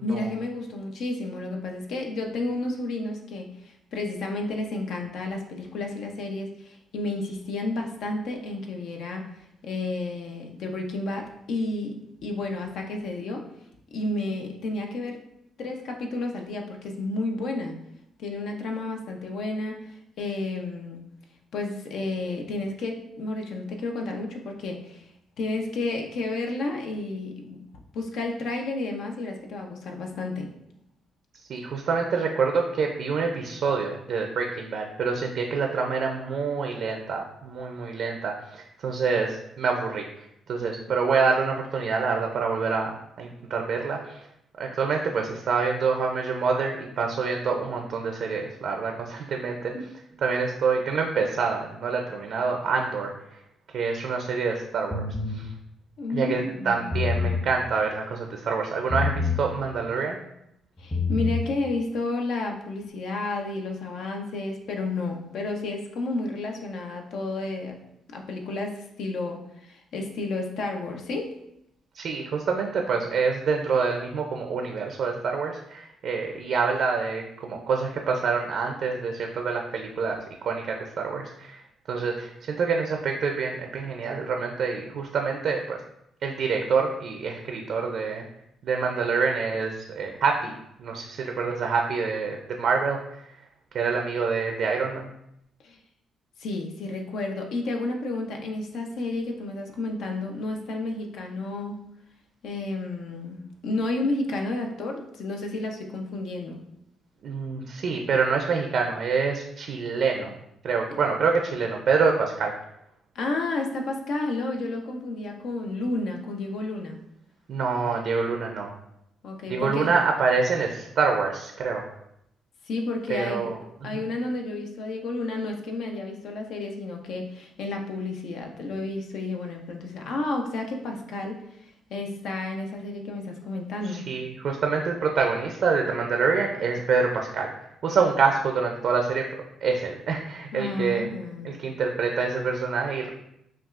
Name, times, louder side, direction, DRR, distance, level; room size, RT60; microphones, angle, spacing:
voice 1, 0.0-9.2 9.6-11.9 12.2-13.4 13.9-15.2 15.6-17.8 18.2-21.0 21.5-25.1 25.4-27.6 27.9-30.5 49.7-49.9 56.0-56.9 60.8-67.8 68.1-69.4 69.6-71.3 95.6-95.8 96.4-101.8 102.4-106.6 113.1-117.0 119.2-119.9 122.7-123.5 123.8-131.4 131.9-134.0 140.5-141.5, left 2 dB, 75° left, 3 dB, 0.6 m, -31 dB
voice 2, 31.5-44.3 44.6-49.7 50.2-53.4 53.7-55.0 55.3-55.5 56.1-60.2 71.9-80.2 80.4-81.6 81.9-85.8 86.2-88.2 88.6-90.5 90.8-93.2 93.7-95.1 107.2-110.3 110.6-112.5 117.5-118.7 119.5-121.9 123.1-124.0 133.8-137.5 137.8-139.2 139.6-141.1 141.4-143.1, right 5 dB, 65° right, 3 dB, 0.4 m, -26 dB
sound 1, 54.9-55.4 56.8-57.4 58.9-59.4 60.8-61.4, left 4 dB, 25° left, 1.0 m, -26 dB
5.8 x 2.3 x 2.4 m, 0.79 s
cardioid pair, 90°, 0 cm